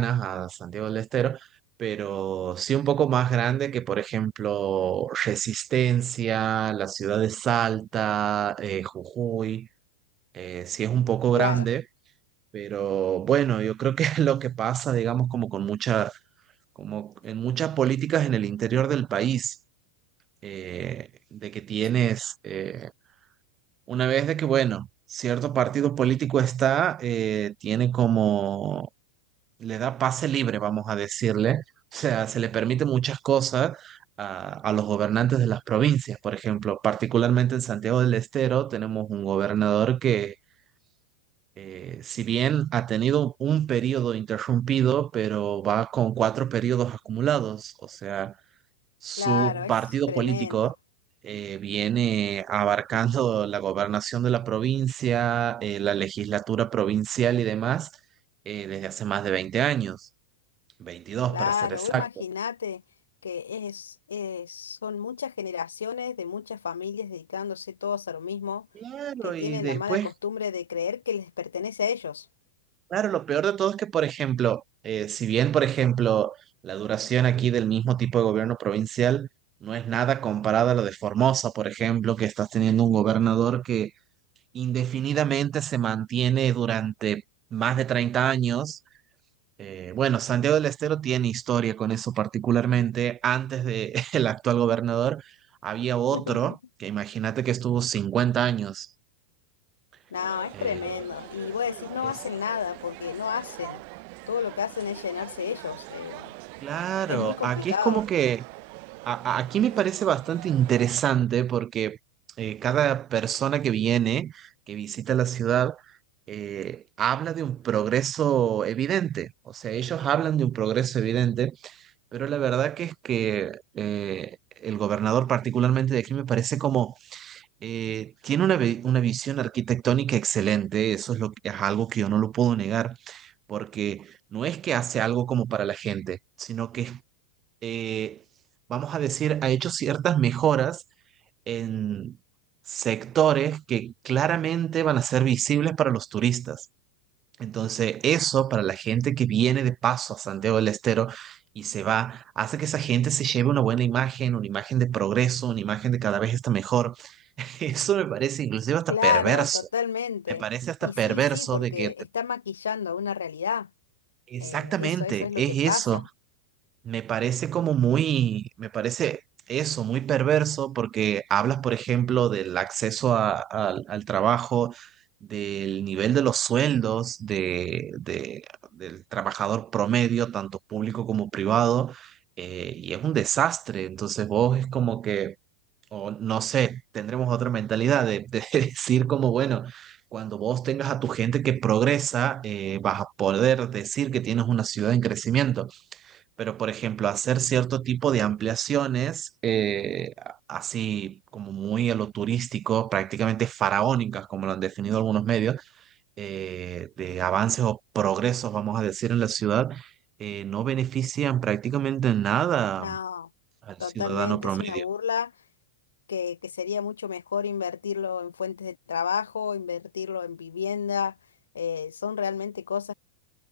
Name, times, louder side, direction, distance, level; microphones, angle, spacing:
voice 1, 0.0-1.5 1.8-9.7 10.3-11.8 12.5-16.2 16.8-19.6 20.4-22.9 23.9-28.9 29.6-31.6 31.9-40.3 41.6-48.3 49.0-50.7 51.2-57.9 58.5-60.1 60.8-62.0 68.8-70.1 72.9-76.4 76.6-79.3 79.6-83.9 84.5-87.2 87.5-88.8 89.6-95.3 95.6-98.9 100.5-100.8 102.0-102.1 106.6-108.4 109.1-112.0 112.4-115.8 116.3-121.8 122.1-137.0 137.6-138.2 138.7-140.8 141.5-142.2 142.7-146.7 147.4-159.6 160.3-161.9 164.3-166.0 166.8-169.2 169.5-174.9 175.3-178.5 178.7-185.3 185.9-195.8 196.0-205.6 206.2-209.9 210.2-213.0 213.7-214.8, right 10 dB, 30° right, 0.7 m, -26 dB
voice 2, 11.4-11.7 49.2-49.7 50.1-50.7 61.3-62.8 63.2-68.7 69.2-72.3 96.1-96.6 100.1-103.8 104.3-106.3 107.1-108.0 158.9-160.5 160.8-163.7 164.4-166.0 212.8-213.3 213.8-215.3 216.1-221.1 221.5-222.9, left 7 dB, 75° left, 2.1 m, -30 dB
sound 1, 100.1-111.0, right 31 dB, 50° right, 5.1 m, -42 dB
figure-of-eight pair, 90°, 0 cm